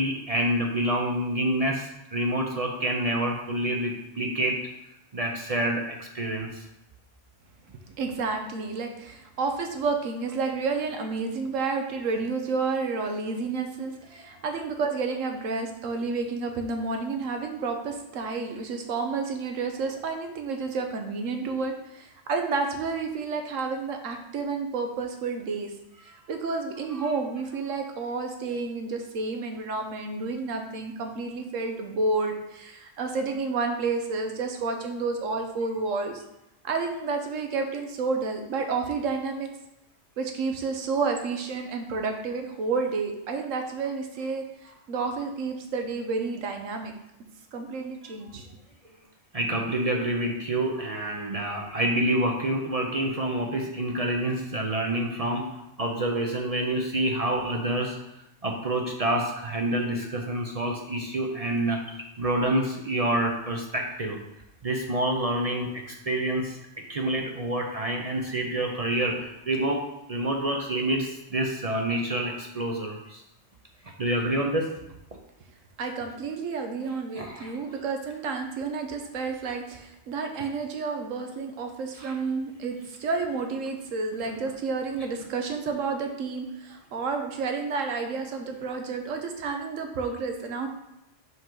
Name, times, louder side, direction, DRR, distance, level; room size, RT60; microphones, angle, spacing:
voice 1, 0.0-4.6 5.1-6.7 14.1-14.3 27.0-27.1 49.3-55.5 55.8-58.0 58.4-64.2 64.6-66.6 66.9-69.8 70.1-73.2 74.0-74.7 77.1-77.6 82.0-82.1, right 1 dB, 40° right, 1 dB, 0.6 m, -27 dB
voice 2, 8.0-25.7 26.3-36.2 36.6-39.5 40.2-44.4 44.9-46.9 47.5-48.5 75.8-90.7, right 4 dB, 90° right, 4 dB, 1.2 m, -30 dB
5.7 x 5.4 x 3.8 m, 0.87 s
omnidirectional pair, 1.3 m